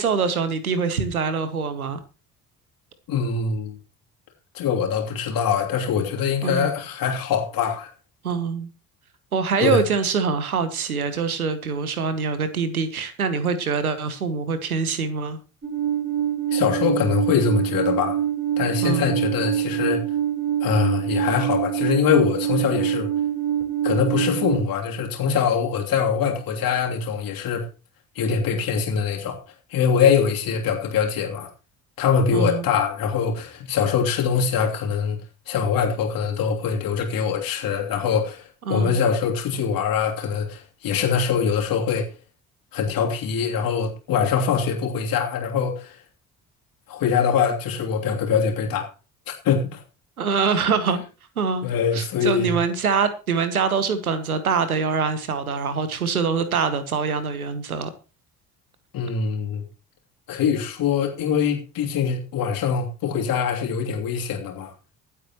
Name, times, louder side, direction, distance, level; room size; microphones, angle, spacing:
voice 1, 0.0-2.0 6.4-6.7 8.2-8.7 9.3-15.4 18.8-19.1 32.3-32.7 38.6-39.0 50.2-51.0 51.4-51.7 51.9-57.9, right 5 dB, 85° right, 1.3 m, -24 dB
voice 2, 3.1-3.7 4.5-7.9 9.6-9.8 16.5-18.2 18.6-20.0 20.6-23.1 23.8-27.6 28.1-29.4 29.7-31.5 32.0-35.2 35.5-42.1 42.7-45.9 46.9-48.9 49.4-49.8 51.6-52.6 58.9-59.6 60.3-64.7, left 6 dB, 55° left, 3.1 m, -23 dB
Alarm, 15.6-24.5, right 10 dB, 25° right, 4.3 m, -25 dB
24.0 x 8.4 x 3.0 m
figure-of-eight pair, 50°, 42 cm